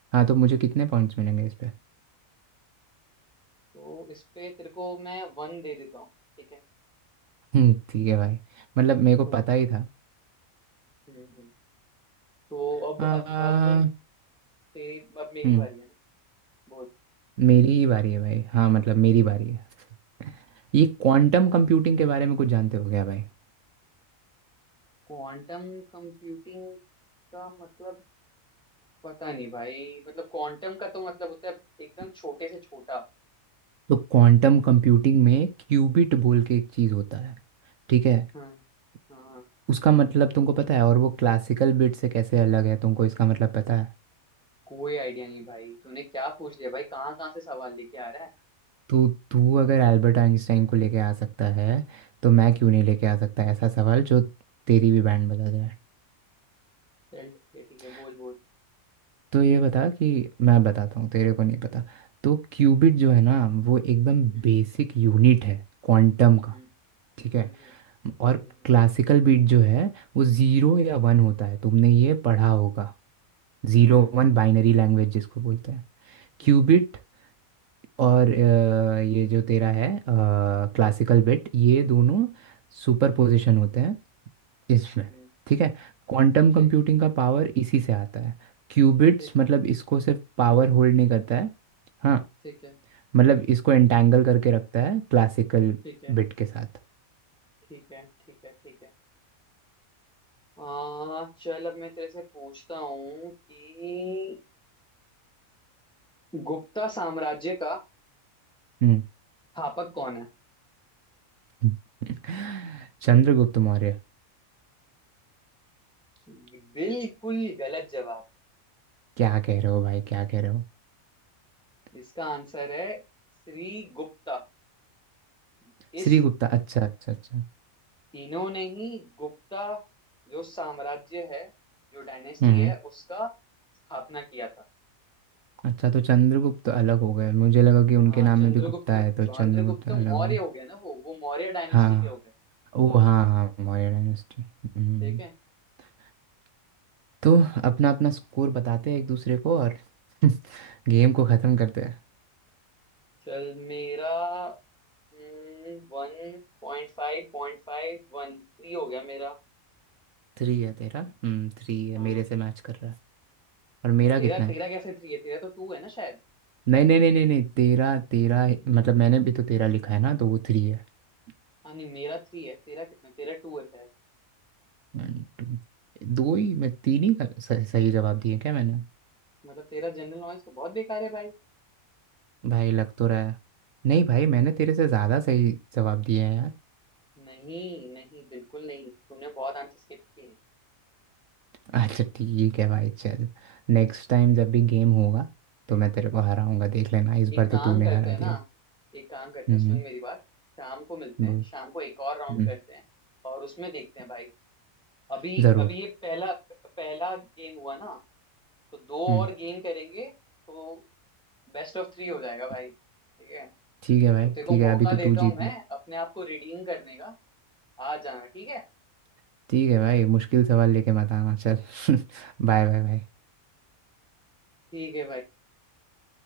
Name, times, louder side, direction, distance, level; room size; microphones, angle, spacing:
voice 1, 0.1-1.7 7.5-8.4 8.8-9.9 13.0-13.9 15.4-15.6 17.4-19.6 20.2-20.3 20.7-23.2 33.9-37.3 37.9-38.2 39.7-43.9 48.9-54.3 54.7-55.7 57.8-58.0 59.3-65.6 65.9-66.5 67.2-67.8 68.2-68.4 68.6-72.9 73.6-75.8 76.1-76.9 78.0-83.9 84.7-85.1 85.5-88.3 88.7-91.5 92.0-92.2 93.1-95.8 96.1-96.7 108.8-109.0 111.6-111.7 112.2-114.0 119.2-120.6 126.1-127.4 132.4-132.7 135.6-140.3 141.7-142.1 142.7-144.2 144.8-145.2 147.2-149.7 150.2-151.9 160.4-162.5 162.8-162.9 163.8-164.5 166.7-170.8 174.9-175.6 176.0-178.8 182.4-183.3 183.8-186.5 191.7-195.3 195.7-198.3 199.5-199.8 201.2-201.4 202.3-202.5 205.4-205.7 209.1-209.2 213.8-215.5 219.5-223.0, right 10 dB, 70° right, 1.1 m, -21 dB
voice 2, 3.7-6.1 6.5-6.6 9.3-9.4 11.1-11.5 12.5-13.8 14.7-15.9 16.7-16.9 25.1-26.8 27.3-28.0 29.0-33.0 38.3-38.5 39.1-39.4 44.7-48.3 57.1-58.4 64.3-64.7 66.5-66.7 67.4-67.7 68.4-68.5 70.6-70.8 73.7-74.1 76.4-76.5 85.1-85.3 86.6-86.7 89.2-89.3 92.4-92.7 95.8-96.2 97.7-98.1 98.4-98.9 100.6-104.4 106.3-107.8 109.5-110.3 116.3-118.2 121.9-123.0 123.5-124.4 125.9-126.1 128.1-129.8 130.3-131.5 131.9-133.3 133.9-134.5 138.1-142.2 145.0-145.3 153.2-154.6 155.1-159.3 162.0-162.2 164.2-166.2 171.6-173.9 179.4-181.3 187.2-190.3 197.3-198.4 198.9-200.2 200.6-202.8 203.2-204.3 205.1-206.4 206.8-208.0 208.7-210.1 210.5-210.8 211.5-212.7 213.2-213.5 214.2-217.1 217.8-218.6 224.7-225.2, right 1 dB, 5° left, 2.2 m, -36 dB
9.4 x 6.3 x 3.3 m
omnidirectional pair, 1.5 m